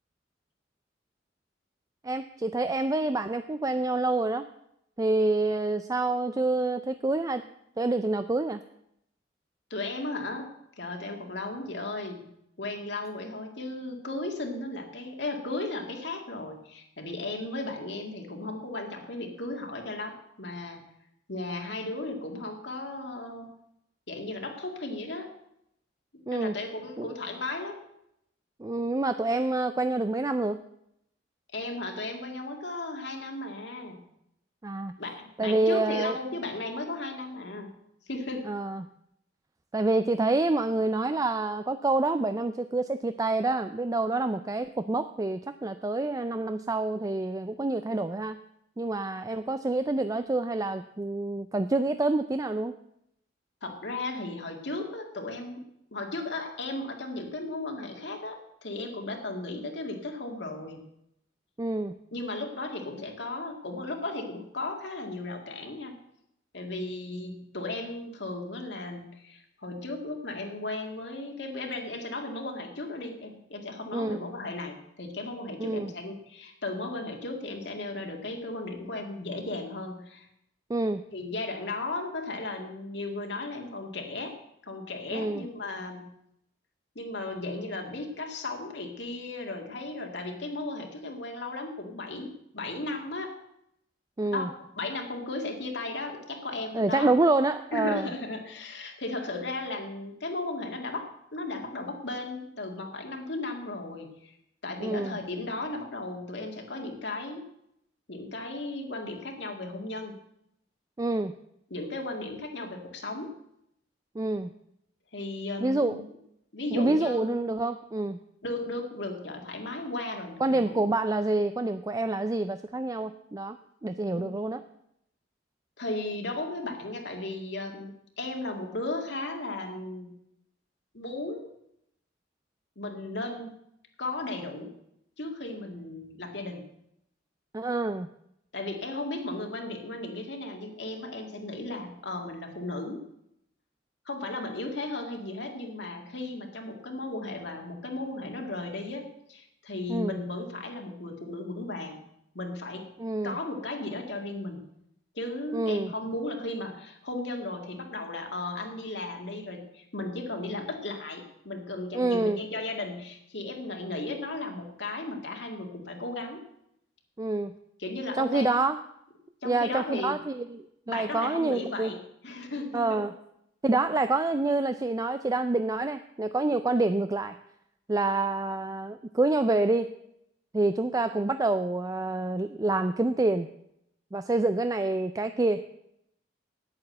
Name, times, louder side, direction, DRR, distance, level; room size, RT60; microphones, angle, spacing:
voice 1, 2.0-4.5 5.0-7.4 7.8-8.6 26.3-26.5 27.0-27.1 28.6-30.6 34.6-34.9 35.4-36.2 38.5-38.9 39.7-48.4 48.8-52.7 61.6-61.9 73.9-74.2 75.6-75.9 80.7-81.0 85.1-85.5 94.2-94.5 96.7-98.1 104.8-105.2 111.0-111.3 114.2-114.5 115.6-116.0 116.7-118.2 120.4-123.6 123.8-124.6 137.5-138.1 149.9-150.2 153.0-153.3 155.5-155.9 161.9-162.4 167.2-167.5 168.2-168.8 169.4-171.9 172.7-173.1 173.6-177.4 177.9-179.9 180.5-183.5 184.1-185.6, right 2 dB, 20° right, 10 dB, 0.4 m, -27 dB
voice 2, 9.7-10.5 10.8-12.3 12.6-20.8 21.3-23.5 24.1-25.3 26.3-27.8 31.5-34.0 35.0-37.7 38.1-38.5 53.6-55.6 55.9-60.8 62.1-66.0 66.5-80.3 81.1-84.4 84.7-86.1 87.0-93.3 94.3-97.1 97.7-104.3 104.6-107.4 108.1-110.2 111.7-113.3 115.1-116.1 116.5-117.5 118.4-120.9 124.1-124.3 125.8-130.1 130.9-131.5 132.8-133.5 134.0-134.7 135.2-136.7 138.5-143.0 144.1-152.0 152.3-152.9 153.2-154.6 155.1-166.4 167.8-168.5 169.4-170.2 170.9-173.0, left 2 dB, 65° left, 3 dB, 2.1 m, -35 dB
9.6 x 8.8 x 7.7 m, 0.76 s
head